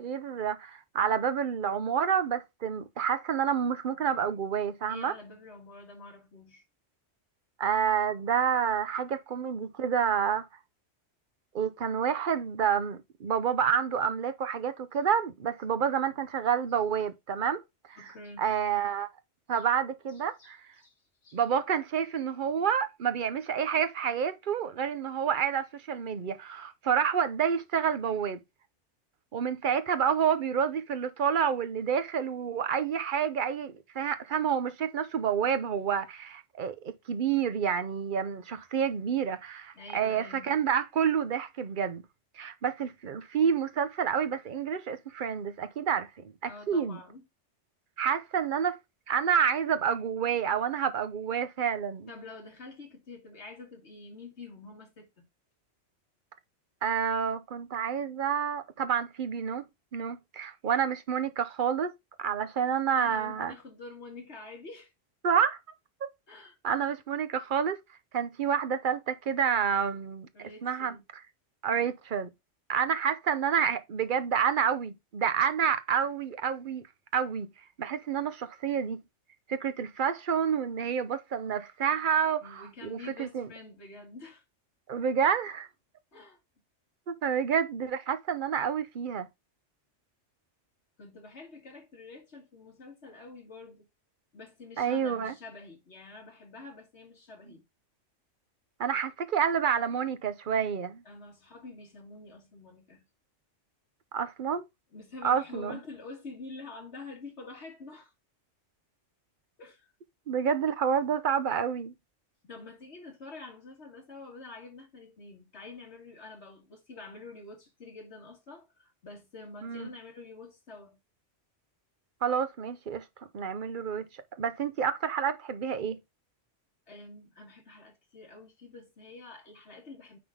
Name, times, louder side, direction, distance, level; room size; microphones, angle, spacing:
voice 1, 0.0-5.1 7.6-10.4 11.5-17.6 17.9-18.1 18.4-19.1 19.5-20.6 21.3-28.4 29.3-42.0 42.4-46.1 46.4-47.0 48.0-48.8 49.1-52.1 56.8-59.7 59.9-63.5 65.2-65.6 66.6-67.8 68.1-70.3 70.6-71.0 71.6-72.3 72.7-76.8 77.1-77.5 77.8-79.0 79.5-83.5 84.9-85.7 87.1-89.3 94.8-95.3 98.8-101.0 104.1-104.7 105.2-105.8 110.3-111.9 119.6-119.9 122.2-123.0 123.3-124.0 124.4-126.0, right 7 dB, 50° right, 0.8 m, -29 dB
voice 2, 4.9-6.6 18.0-18.6 19.5-19.7 20.4-21.0 21.2-21.4 39.8-40.6 46.4-47.2 52.1-55.3 62.9-64.9 66.3-66.6 70.3-71.0 82.4-84.4 86.1-86.4 91.0-93.9 94.3-97.6 101.1-103.0 104.9-108.1 109.6-109.9 112.4-121.0 126.9-130.2, left 3 dB, 65° left, 2.3 m, -47 dB
9.4 x 3.8 x 3.6 m
omnidirectional pair, 1.2 m